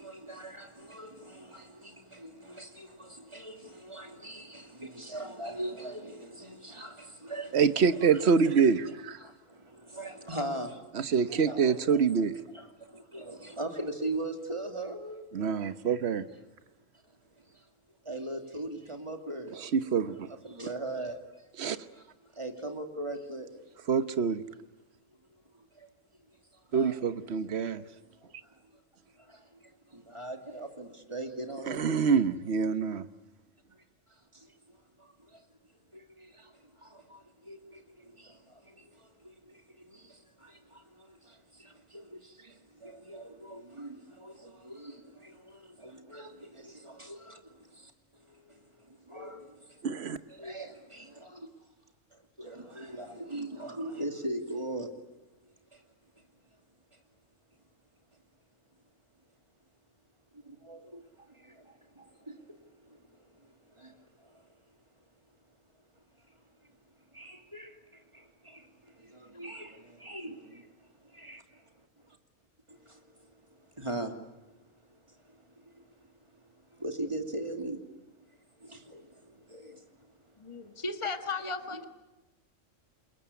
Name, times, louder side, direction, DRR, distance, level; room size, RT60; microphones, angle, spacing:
voice 1, 0.0-8.2 9.2-10.9 11.3-12.2 12.5-15.3 17.4-17.7 18.0-19.7 20.4-21.5 21.9-23.5 25.5-25.9 26.7-26.9 27.8-28.8 29.1-31.8 34.3-35.4 35.9-47.1 48.3-49.9 50.3-51.4 52.4-54.9 55.7-55.8 60.3-64.5 67.1-71.4 72.8-74.1 74.9-76.1 76.4-77.8 78.2-80.1 81.7-81.8, right 1 dB, 20° right, 5 dB, 2.6 m, -41 dB
voice 2, 7.5-9.2 10.9-12.3 15.3-16.2 19.6-20.3 21.6-21.8 23.9-24.4 26.7-27.8 31.7-33.0 49.8-50.2, right 6 dB, 55° right, 12 dB, 1.3 m, -26 dB
voice 3, 80.4-81.9, left 4 dB, 25° left, 7 dB, 1.7 m, -35 dB
28.5 x 22.0 x 8.4 m, 1.1 s
omnidirectional pair, 1.3 m